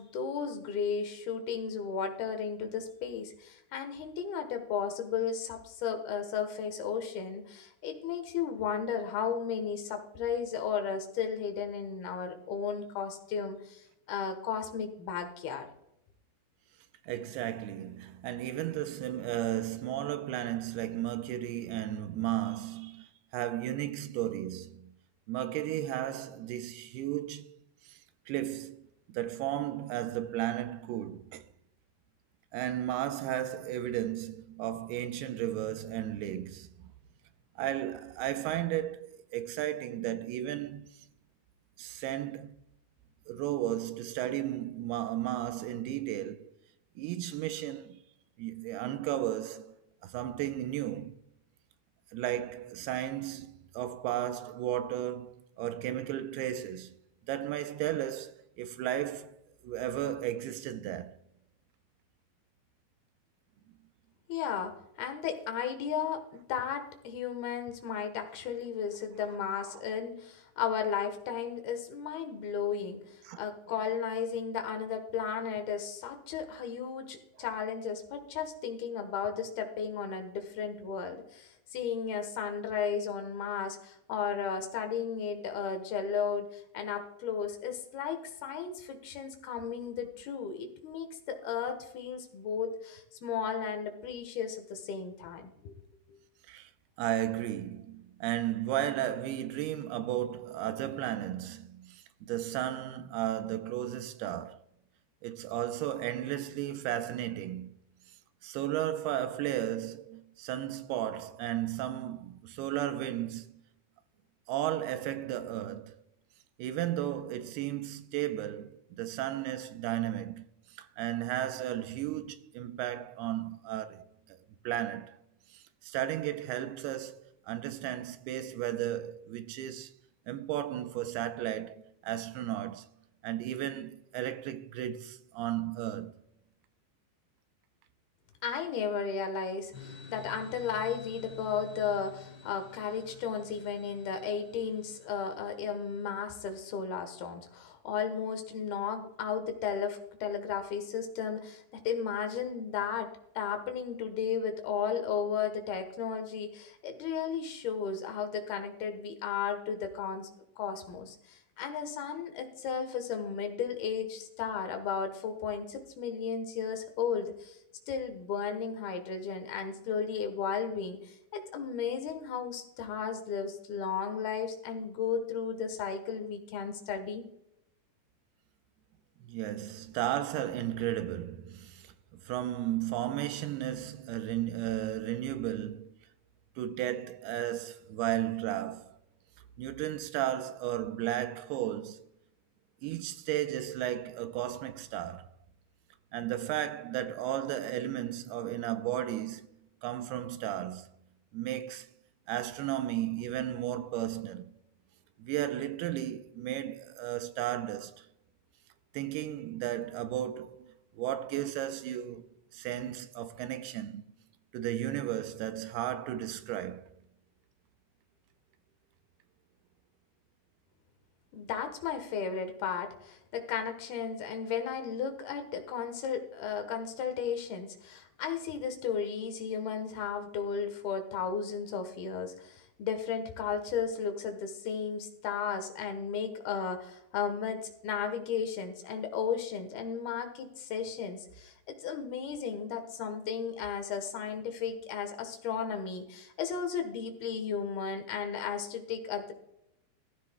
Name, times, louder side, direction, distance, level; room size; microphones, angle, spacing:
voice 1, 0.0-15.7 64.3-95.7 138.4-153.1 153.4-160.3 160.6-167.6 167.9-177.2 221.3-249.3, left 7 dB, 75° left, 3.1 m, -34 dB
voice 2, 17.0-24.9 25.3-28.0 28.3-28.8 29.1-31.5 32.5-36.9 37.6-41.1 41.8-42.6 43.3-46.5 47.0-48.0 48.4-49.8 50.0-51.2 52.1-57.0 57.3-61.2 69.6-69.8 73.2-73.4 77.4-77.5 96.5-96.7 97.0-104.6 105.2-107.7 108.4-113.5 114.5-116.0 116.6-124.4 124.7-125.2 125.5-129.9 130.3-132.9 133.2-136.2 179.2-185.9 186.6-189.0 189.6-192.0 192.8-195.3 196.1-199.5 199.8-200.9 201.3-201.9 202.3-204.5 205.2-208.1 208.9-214.0 214.5-217.0, right 13 dB, 90° right, 2.6 m, -34 dB
sound 1, 139.7-146.2, left 6 dB, 30° left, 3.6 m, -51 dB
16.0 x 14.5 x 2.3 m
omnidirectional pair, 4.5 m